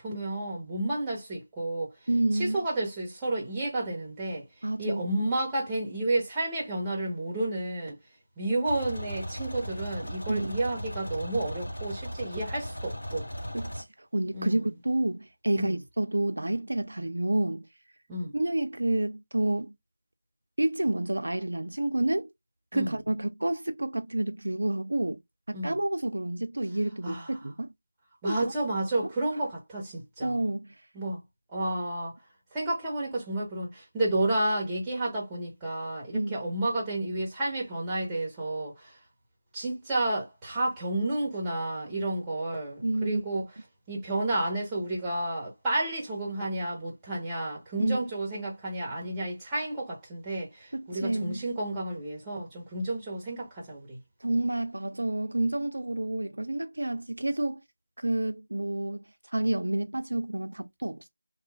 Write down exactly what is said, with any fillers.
싶으면 못 만날 수 있고 음. 취소가 될 수 있어 서로 이해가 되는데 이 맞아. 엄마가 된 이후의 삶의 변화를 모르는 미혼의 친구들은 이걸 이해하기가 너무 어렵고 실제 이해할 수도 없고. 그치. 언니 그리고 음, 또 애가 음, 있어도 나이대가 다르면 음, 분명히 그 더 일찍 먼저 아이를 낳은 친구는 그 음, 과정을 겪었을 것 같음에도 불구하고 다 음. 까먹어서 그런지 또 이해를 또 아, 못해준다. 맞아, 맞아. 그런 거 같아, 진짜. 어, 뭐, 와, 생각해보니까 정말 그런. 근데 너랑 얘기하다 보니까 이렇게 음, 엄마가 된 이후의 삶의 변화에 대해서 진짜 다 겪는구나, 이런 걸. 음, 그리고 이 변화 안에서 우리가 빨리 적응하냐, 못하냐, 음, 긍정적으로 생각하냐, 아니냐의 차이인 것 같은데, 우리가 그치. 정신 건강을 위해서 좀 긍정적으로 생각하자, 우리. 정말 맞아. 긍정적으로 이걸 생각해야지. 계속 그 뭐 자기 연민에 빠지고 그러면 답도 없어.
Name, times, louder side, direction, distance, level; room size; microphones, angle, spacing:
voice 1, 0.0-1.9 2.4-4.5 4.8-8.0 8.4-13.3 14.3-14.6 15.6-15.8 18.1-18.4 22.7-22.9 25.5-25.8 27.0-27.2 28.2-30.4 30.9-31.2 31.5-32.2 32.5-38.9 39.5-43.5 43.9-54.0, right 2 dB, 10° right, 0.9 m, -31 dB
voice 2, 2.1-2.7 4.6-5.2 10.3-10.5 13.5-17.7 18.3-19.7 20.6-22.3 22.7-25.2 25.5-27.7 28.2-28.5 29.0-29.1 30.2-30.8 36.1-36.4 42.8-43.2 47.8-48.0 50.7-51.4 54.2-57.6 58.0-59.0 59.3-61.1, right 1 dB, 80° right, 0.5 m, -29 dB
sound 1, 8.6-13.8, equal, 80° left, 1.0 m, -37 dB
2.9 x 2.4 x 2.3 m
figure-of-eight pair, 170°, 0 cm